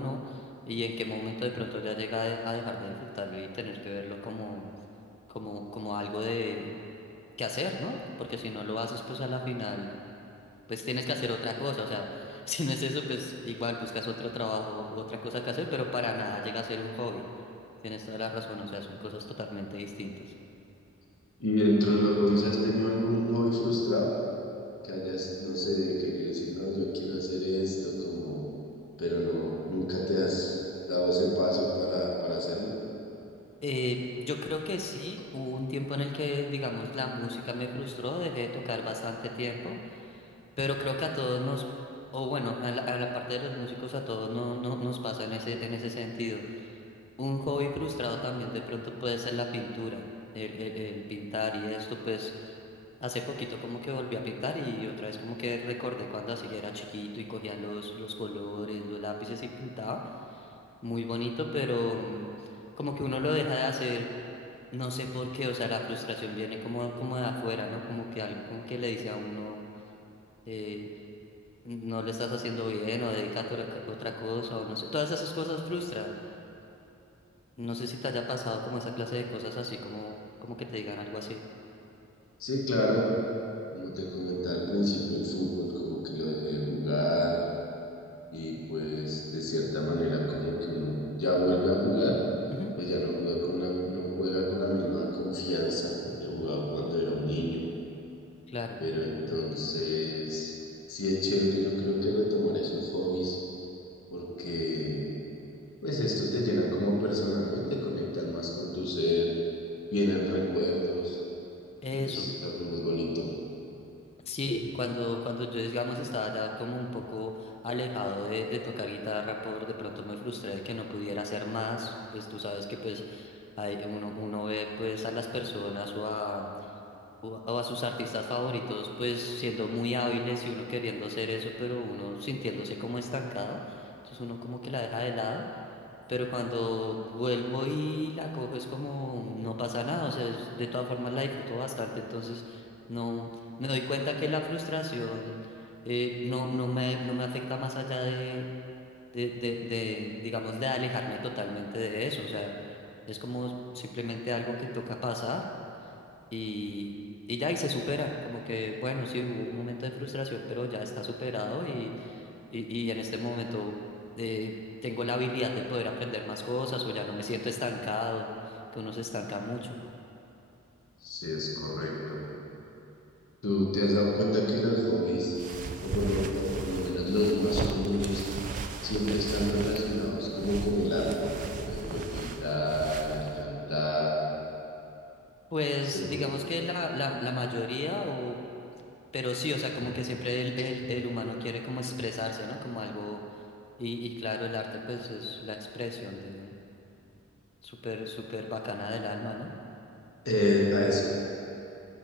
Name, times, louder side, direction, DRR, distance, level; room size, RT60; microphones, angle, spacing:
voice 1, 0.0-4.7 5.3-6.7 7.4-9.9 10.7-17.2 17.8-20.1 33.6-40.1 40.6-41.6 42.1-46.6 47.2-50.0 50.3-52.3 53.0-60.0 60.8-62.3 62.8-64.1 64.7-69.7 70.5-70.9 71.6-76.1 77.6-81.4 92.6-92.7 98.5-98.8 111.8-112.3 114.3-126.5 127.2-135.5 136.1-142.6 142.9-143.3 143.6-145.4 145.8-148.5 149.1-152.5 153.1-155.5 156.3-157.0 157.3-162.2 162.5-163.7 164.2-164.6 164.8-169.8 185.5-188.4 189.1-193.2 193.8-196.5 197.6-199.5, left 2 dB, 30° left, 4 dB, 0.5 m, -33 dB
voice 2, 21.4-24.1 24.8-28.4 29.0-30.5 30.9-32.7 82.4-83.1 83.7-87.4 88.3-92.2 92.8-95.9 96.2-97.6 98.8-100.5 100.9-103.4 104.1-105.1 105.8-109.3 109.9-111.2 112.0-113.3 171.0-172.2 173.4-175.4 175.8-178.3 178.8-181.1 181.6-184.2 185.8-186.3 200.2-201.0, left 1 dB, 85° left, -1 dB, 1.2 m, -29 dB
sound 1, 175.4-183.4, right 4 dB, 40° right, 0.3 m, -36 dB
10.0 x 7.1 x 3.1 m, 2.9 s
head